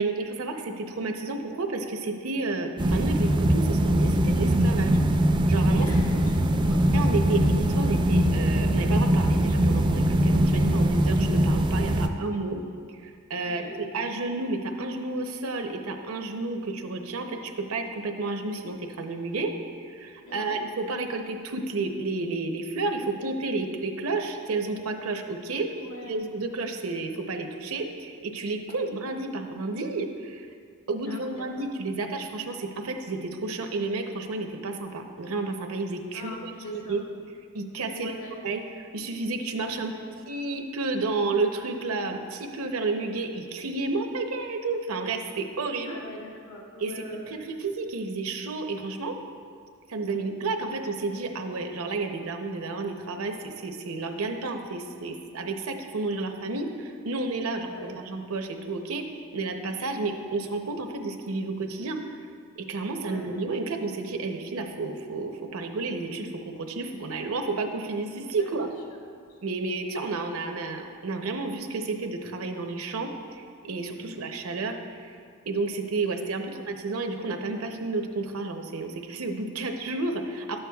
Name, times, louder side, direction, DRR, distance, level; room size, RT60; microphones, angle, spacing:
voice 1, 0.0-5.0 5.5-5.9 6.9-12.6 13.0-13.6 13.9-19.5 19.8-25.7 26.1-30.5 30.9-37.0 37.5-38.2 38.4-39.9 40.3-46.0 46.8-49.1 49.9-62.0 62.6-68.7 69.4-75.1 75.5-80.6, right 3 dB, 85° right, 5 dB, 0.7 m, -31 dB
sound 1, 2.8-12.1, right 1 dB, 20° right, 0.3 m, -22 dB
voice 2, 5.7-6.9 13.3-13.8 20.2-20.6 25.7-26.2 28.7-29.0 31.0-31.6 36.1-37.1 37.9-38.4 39.6-40.1 45.9-47.5 50.0-50.3 55.0-55.4 57.6-58.0 59.9-60.0 62.9-63.4 68.4-68.6 68.9-69.0 73.9-74.3 76.4-76.5, left 1 dB, 85° left, -2 dB, 1.6 m, -43 dB
12.0 x 7.9 x 2.3 m, 2.2 s
head